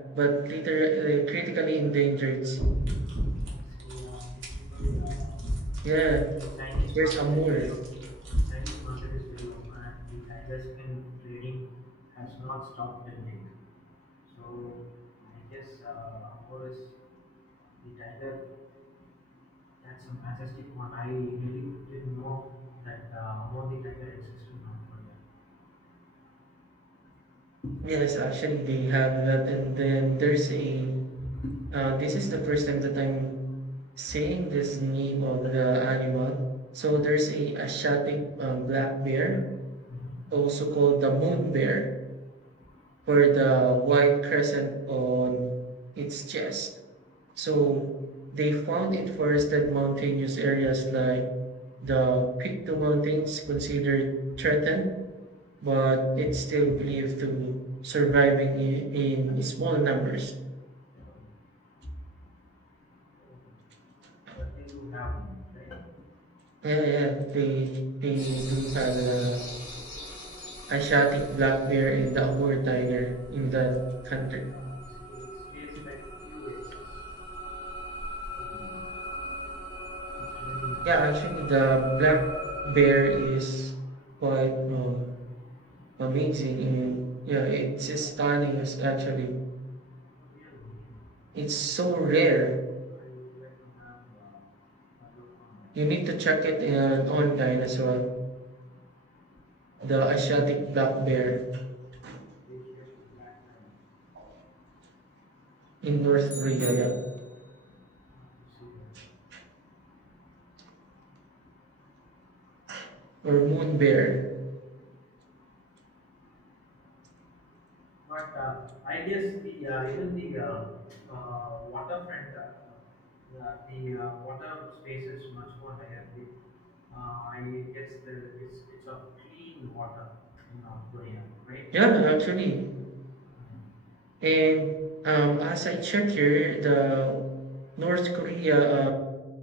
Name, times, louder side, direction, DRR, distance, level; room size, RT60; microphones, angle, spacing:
voice 1, 0.1-2.6 5.8-6.3 6.9-7.7 27.8-31.0 31.7-33.4 34.0-36.4 36.7-39.4 40.3-41.9 43.1-45.5 46.0-46.7 47.4-47.9 48.3-51.3 51.8-54.1 54.4-54.9 55.6-57.6 57.8-60.3 64.3-64.4 66.6-69.5 70.7-73.8 74.0-74.4 80.8-82.3 82.6-83.7 84.2-85.1 86.0-89.4 91.3-92.6 95.7-98.1 99.8-101.6 102.0-102.2 104.2-104.3 105.8-107.0 109.0-109.1 109.3-109.4 112.7-112.9 113.2-114.2 131.7-132.7 134.2-134.8 135.0-137.2 137.8-138.9, right 3 dB, 60° right, 4 dB, 0.4 m, -25 dB
sound 1, 2.6-10.7, equal, 85° right, 0.7 m, -32 dB
voice 2, 3.8-4.2 4.7-5.2 6.6-7.1 7.5-7.7 8.5-11.6 12.2-13.4 14.4-14.8 15.5-16.7 18.0-18.4 19.8-20.5 20.8-22.4 22.8-24.1 27.6-27.7 39.9-40.1 47.5-47.7 64.4-65.3 65.7-65.8 74.5-74.7 75.1-75.3 75.5-76.0 76.3-76.5 78.6-78.7 80.2-80.8 91.8-92.0 93.0-93.3 93.8-93.9 95.2-95.3 102.5-102.8 103.2-103.3 118.1-118.5 118.8-120.6 121.1-122.5 123.3-126.0 126.9-128.3 128.9-129.0 129.4-130.0 130.5-131.2 131.5-131.6, left 1 dB, 40° left, -6 dB, 0.4 m, -38 dB
sound 2, 68.1-83.3, equal, 75° left, 1.0 m, -39 dB
sound 3, 106.3-107.6, right 1 dB, 10° right, 0.6 m, -42 dB
2.8 x 2.3 x 2.4 m, 1.2 s
head